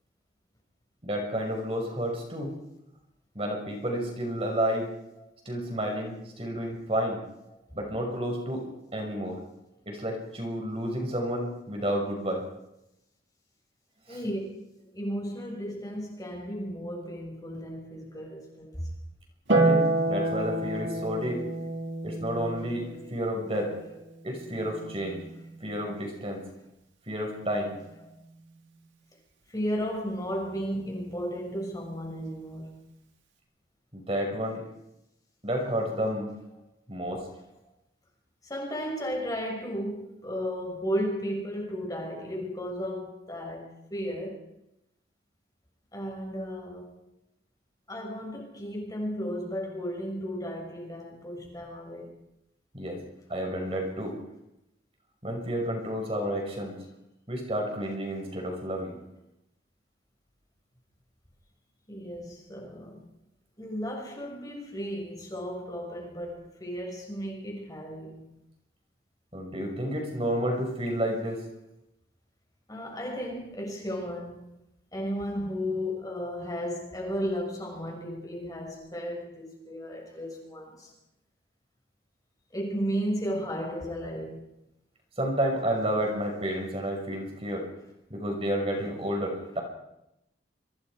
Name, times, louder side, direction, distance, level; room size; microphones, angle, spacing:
voice 1, 1.0-2.5 3.3-4.9 5.5-7.2 7.7-8.6 8.9-9.4 9.9-12.4 14.1-14.2 19.5-21.4 22.0-23.7 24.2-25.2 25.6-26.4 27.1-27.8 33.9-34.6 35.4-36.3 36.9-37.2 52.7-53.0 53.3-54.2 55.2-56.7 57.3-59.0 69.3-71.4 85.2-87.7 88.1-89.6, equal, 30° right, 6.0 m, -30 dB
voice 2, 14.1-14.4 14.9-18.8 29.5-32.7 38.4-44.4 45.9-46.9 47.9-52.1 61.9-63.1 63.6-68.3 72.7-74.5 74.9-80.9 82.5-84.4, equal, 20° left, 6.0 m, -34 dB
Harp, 19.5-26.0 27.6-28.6, right 2 dB, 85° right, 5.2 m, -30 dB
29.5 x 24.5 x 5.0 m
head